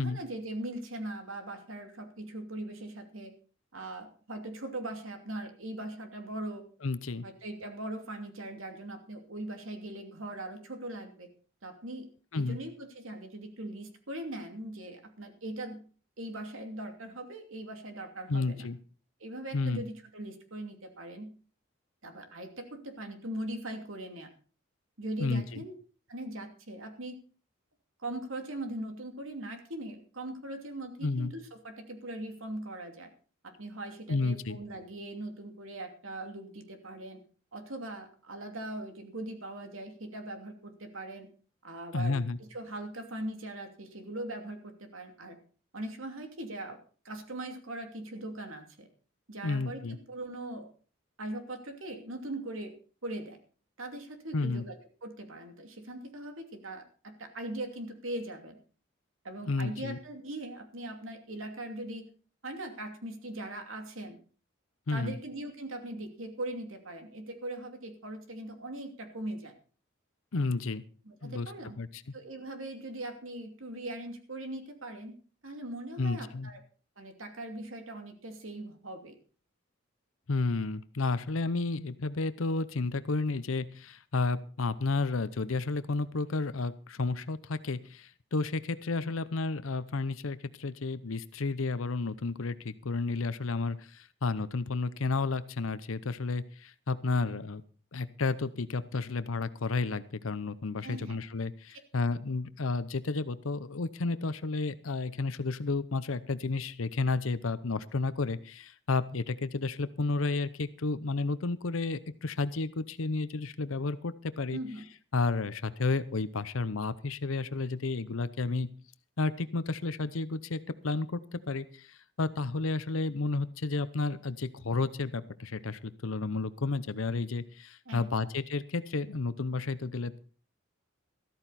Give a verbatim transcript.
হয় না যে, যে মিলছে না বা বাসার সবকিছুর পরিবেশের সাথে আ হয়তো ছোট বাসায় আপনার এই বাসাটা বড়, উম জি। হয়তো এটা বড় ফার্নিচার যার জন্য আপনি ওই বাসায় গেলে ঘর আরো ছোট লাগবে। তো আপনি হুম, হুম। এজন্যই বলছি যে আগে যদি একটু লিস্ট করে নেন যে আপনার এটা এই বাসায় দরকার হবে, এই বাসায় দরকার হুম, হবে না। জি। এভাবে একটা হুম, যদি ছোট লিস্ট করে নিতে পারেন, তারপর আরেকটা করতে পারেন একটু মডিফাই করে নেয়া। যদি হুম, জি। দেখেন মানে যাচ্ছে আপনি কম খরচের মধ্যে নতুন করে না কিনে কম খরচের মধ্যেই হুম, হুম। কিন্তু সোফাটাকে পুরা রিফর্ম করা যায়। আপনি হয় হুম, সেটাতে জি। ফুল লাগিয়ে নতুন করে একটা লুক দিতে পারেন অথবা আলাদা ওই যে গদি পাওয়া যায় সেটা ব্যবহার করতে পারেন। আবার হ্যাঁ, হ্যাঁ। কিছু হালকা ফার্নিচার আছে সেগুলোও ব্যবহার করতে পারেন। আর অনেক সময় হয় কি যে আ কাস্টমাইজ করা কিছু দোকান আছে। যারা উম করে জি। কি পুরনো আসবাবপত্রকে নতুন করে করে দেয়। তাদের সাথেও হুম, একটু হুম। যোগাযোগ করতে পারেন। তো সেখান থেকে হবে কি তা একটা আইডিয়া কিন্তু পেয়ে যাবেন। এবং উম জি। আইডিয়াটা দিয়ে আপনি আপনার এলাকার যদি হয় না কাঠমিস্ত্রি যারা আছেন, হুম, হুম। তাদেরকে দিয়েও কিন্তু আপনি দেখিয়ে করে নিতে পারেন। এতে করে হবে কি খরচটা কিন্তু অনেকটা কমে যায়। উম জি। বোঝাতে বুঝতে পারলাম? পারছি। তো এভাবে যদি আপনি একটু রিঅ্যারেঞ্জ করে নিতে পারেন, তাহলে মনে উম হয় জি। আপনার মানে টাকার বিষয়টা অনেকটা সেভ হবে। হুম, না আসলে আমি এভাবে তো চিন্তা করিনি যে আ আপনার যদি আসলে কোনো প্রকার আ সমস্যাও থাকে, তো সেক্ষেত্রে আসলে আপনার আ ফার্নিচারের ক্ষেত্রে যে মিস্ত্রি দিয়ে আবারও নতুন করে ঠিক করে নিলে আসলে আমার আ নতুন পণ্য কেনাও লাগছে না। আর যেহেতু আসলে আপনার আ একটা তো পিকআপ তো আসলে ভাড়া করাই লাগবে। কারণ নতুন বাসায় হ্যাঁ, যখন হ্যাঁ। আসলে আ সেটাই। উম আ যেতে যাব তো ওইখানে তো আসলে আ এখানে শুধু, শুধু মাত্র একটা জিনিস রেখে না যেয়ে বা নষ্ট না করে আপ এটাকে যদি আসলে পুনরায় আরকি একটু মানে নতুন করে একটু সাজিয়ে গুছিয়ে নিয়ে যদি আসলে ব্যবহার করতে পারি, হুম, হুম। আর সাথে ওই বাসার মাপ হিসেবে আসলে যদি এগুলাকে আমি আ ঠিকমতো আসলে সাজিয়ে গুছিয়ে একটা প্ল্যান করতে পারি, আ তাহলে আসলে মনে হচ্ছে যে আপনার আ যে খরচের ব্যাপারটা সেটা আসলে তুলনামূলক কমে যাবে। আর এই যে আ একদম। বাজেটের ক্ষেত্রে নতুন বাসায় তো গেলে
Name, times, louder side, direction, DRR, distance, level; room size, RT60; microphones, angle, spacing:
voice 1, 0.0-3.3 3.7-6.6 7.2-11.3 11.6-12.1 12.4-15.8 16.2-18.7 19.2-21.3 22.0-24.3 25.0-25.7 26.1-27.1 28.0-33.1 33.4-37.2 37.5-41.3 41.6-45.4 45.7-46.8 47.0-48.9 49.3-50.7 51.2-52.7 53.0-53.4 53.8-58.6 59.2-62.1 62.4-64.2 64.9-69.5 71.0-71.8 72.1-75.1 75.4-76.6 77.0-79.1 100.8-101.2 114.5-114.8 127.9-128.2, right 1 dB, 80° right, 5 dB, 2.8 m, -40 dB
voice 2, 6.8-7.2 12.3-12.6 18.3-18.8 19.5-19.8 25.2-25.6 31.0-31.3 34.1-34.6 41.9-42.4 49.4-50.0 54.3-54.6 59.4-60.0 64.9-65.2 70.3-70.8 71.2-71.5 71.8-72.0 76.0-76.5 80.3-97.6 97.9-114.6 115.1-118.7 119.2-130.2, left 3 dB, 85° left, 14 dB, 0.8 m, -32 dB
13.5 x 13.5 x 4.2 m, 0.39 s
head